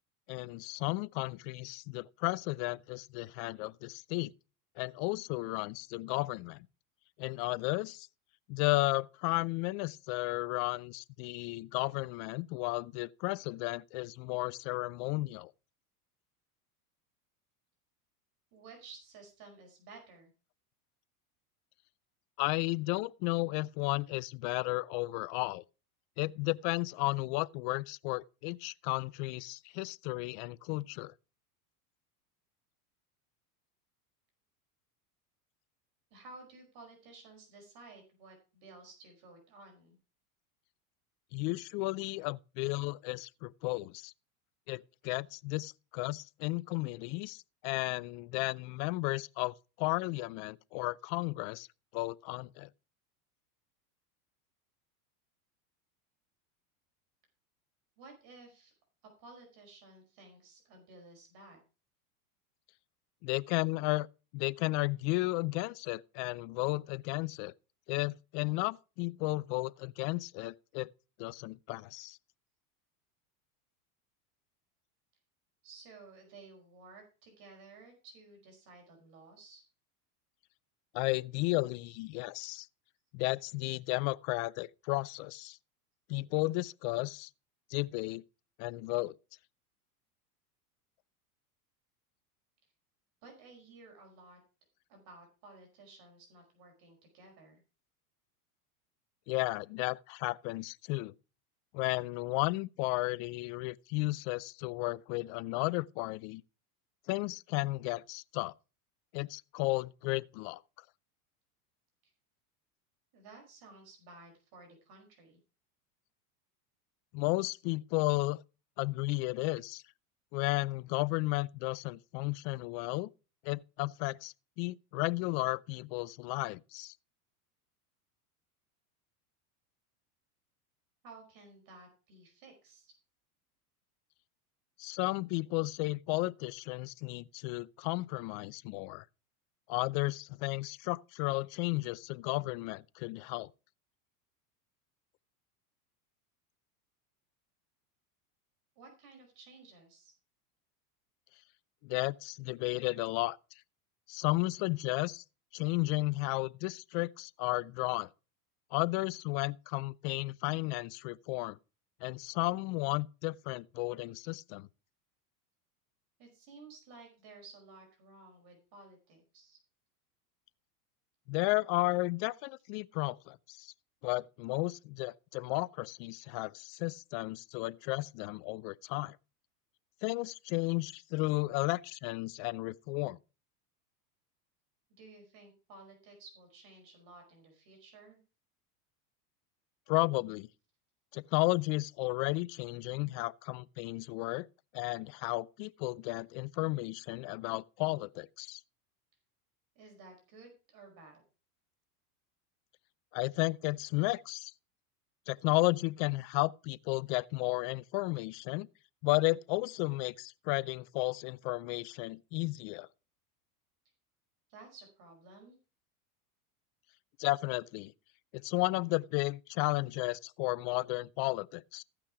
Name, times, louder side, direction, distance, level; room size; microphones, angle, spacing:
voice 1, 0.3-4.3 4.8-6.7 7.2-8.1 8.5-15.5 22.4-25.6 26.2-31.1 41.3-44.1 44.7-51.7 51.9-52.7 63.2-64.1 64.3-67.5 67.9-70.9 71.2-72.2 80.9-82.7 83.1-85.6 86.1-87.3 87.7-88.2 88.6-89.2 99.3-101.1 101.7-106.4 107.1-108.5 109.1-110.6 117.1-118.4 118.8-119.8 120.3-123.1 123.4-126.9 134.8-139.0 139.7-143.5 151.8-153.4 154.1-155.2 155.5-158.1 158.7-161.6 162.0-164.7 171.3-173.7 174.0-179.2 180.0-183.2 189.9-190.5 191.1-194.5 194.7-198.6 203.1-204.5 205.3-208.7 209.0-212.9 217.2-217.9 218.3-221.8, left 22 dB, 40° left, 0.4 m, -33 dB
voice 2, 18.5-20.3 36.1-40.0 58.0-58.7 59.2-61.6 75.6-79.6 93.2-94.4 94.9-97.6 113.1-115.4 131.0-132.9 148.8-150.1 166.2-169.6 185.0-188.2 199.7-201.2 214.5-215.6, right 3 dB, 50° right, 5.0 m, -54 dB
15.0 x 6.0 x 4.8 m
hypercardioid pair, 105°, 46 cm